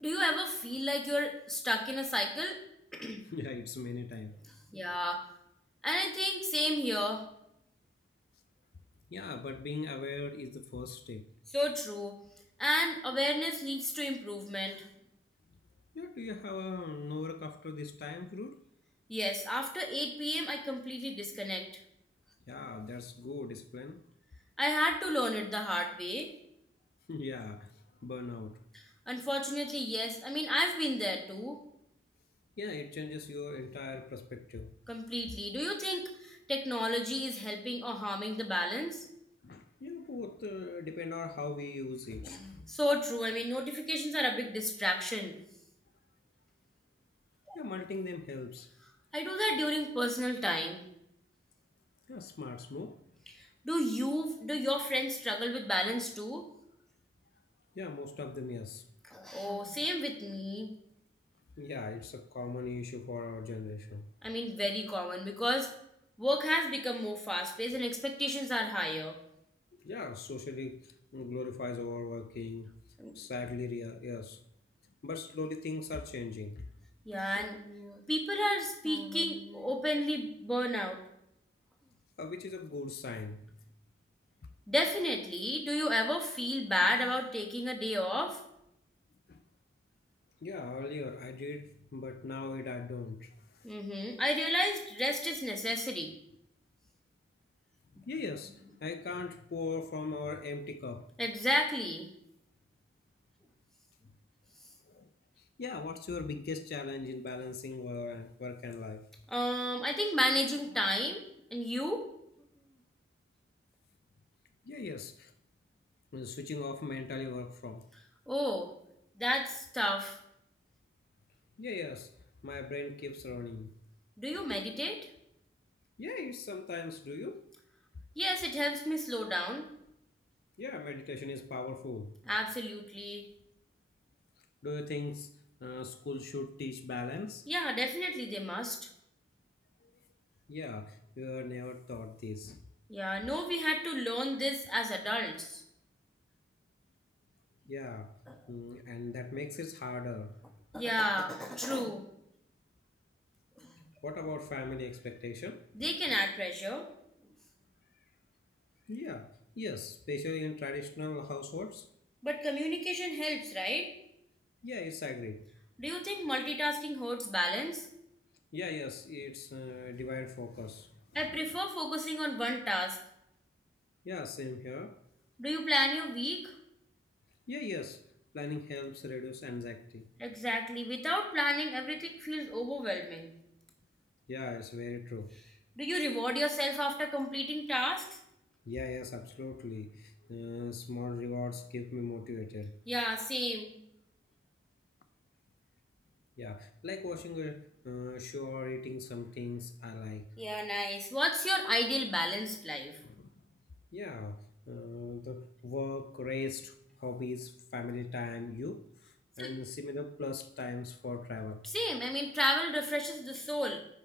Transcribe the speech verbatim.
Do you ever feel like you're stuck in a cycle? Yeah, it's many times. Yeah, and I think same here. Yeah, but being aware is the first step. So true. And awareness leads to improvement. Yeah, do you have a no work after this time rule? Yes, after eight p m, I completely disconnect. Yeah, that's good discipline. I had to learn it the hard way. Yeah, burnout. Unfortunately, yes. I mean, I've been there too. Yeah, it changes your entire perspective. Completely. Do you think technology is helping or harming the balance? Yeah, both uh, depend on how we use it. So true. I mean, notifications are a big distraction. Yeah, multing them helps. I do that during personal time. Yeah, smart move. Do you do your friends struggle with balance too? Yeah, most of them yes. Oh, same with me. Yeah, it's a common issue for our generation. I mean, very common because work has become more fast paced and expectations are higher. Yeah, socially glorifies overworking. Sadly, rea- yes. But slowly things are changing. Yeah, and people are speaking openly burnout. Uh, which is a good sign. Definitely. Do you ever feel bad about taking a day off? Yeah, earlier I did, but now it I don't. Mm-hmm. I realized rest is necessary. Yeah, yes, I can't pour from our empty cup. Exactly. Yeah, what's your biggest challenge in balancing work, work and life? Um, I think managing time and you. Yeah, yes, switching off mentally work from. Oh, that's tough. Yeah, yes, my brain keeps running. Do you meditate? Yeah, it sometimes do you? Yes, it helps me slow down. Yeah, meditation is powerful. Absolutely. Do you think uh, school should teach balance? Yeah, definitely they must. Yeah, you have never thought this. Yeah, no, we had to learn this as adults. Yeah, mm, and that makes it harder. Yeah, true. What about family expectation? They can add pressure. Yeah, yes, especially in traditional households. But communication helps, right? Yeah, it's agree. Do you think multitasking hurts balance? Yeah, yes, it's uh, divide focus. I prefer focusing on one task. Yeah, same here. Do you plan your week? Yeah, yes, planning helps reduce anxiety. Exactly. Without planning, everything feels overwhelming. Yeah, it's very true. Do you reward yourself after completing tasks? Yeah, yes, absolutely. Uh, small rewards keep me motivated. Yeah, same. Yeah, like watching a uh, show or eating some things I like. Yeah, nice. What's your ideal balanced life? Yeah, uh, the work, rest, hobbies, family time, you, and similar plus times for travel. Same. I mean, travel refreshes the soul.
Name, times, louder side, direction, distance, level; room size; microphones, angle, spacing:
voice 1, 0.0-2.6 2.9-3.2 4.7-5.2 5.8-7.2 11.5-12.1 12.6-14.9 19.1-21.7 24.6-26.3 29.1-31.6 34.9-39.0 42.2-45.4 47.5-47.6 49.1-50.8 53.4-56.5 59.1-60.7 64.2-65.7 66.2-69.2 73.0-73.1 77.1-81.0 84.7-88.4 93.6-96.1 101.2-102.1 109.3-111.2 111.5-112.0 118.3-118.7 119.2-120.2 124.2-125.1 128.2-129.7 132.3-133.2 137.5-138.8 142.9-145.6 148.3-148.4 150.7-152.0 155.7-156.9 162.2-163.9 165.8-167.9 171.1-173.0 175.4-176.5 180.2-183.3 185.8-188.2 192.9-193.7 200.4-203.0 209.4-209.5 211.7-213.8, left 1 dB, 5° left, 1.2 m, -33 dB
voice 2, 3.2-4.4 4.8-5.0 9.1-11.3 15.9-18.6 22.5-24.0 27.1-28.6 32.6-34.7 39.4-42.6 47.5-48.7 52.1-53.0 57.8-58.9 61.6-64.1 69.8-72.7 73.1-74.4 75.0-76.7 82.2-83.5 89.3-89.4 90.4-93.7 97.9-101.1 104.9-105.1 105.4-109.1 114.7-115.3 116.1-117.9 121.6-122.1 122.4-123.7 126.0-127.4 130.6-132.1 134.6-135.3 135.6-137.5 139.8-139.9 140.5-142.6 147.7-148.1 148.5-150.4 154.0-155.6 158.9-161.9 164.6-165.5 168.5-171.4 174.0-175.0 177.5-178.0 178.3-180.1 184.3-185.3 188.7-192.8 196.4-200.3 203.0-203.3 203.9-211.7, left 4 dB, 55° left, 0.4 m, -40 dB
10.0 x 5.7 x 4.6 m
head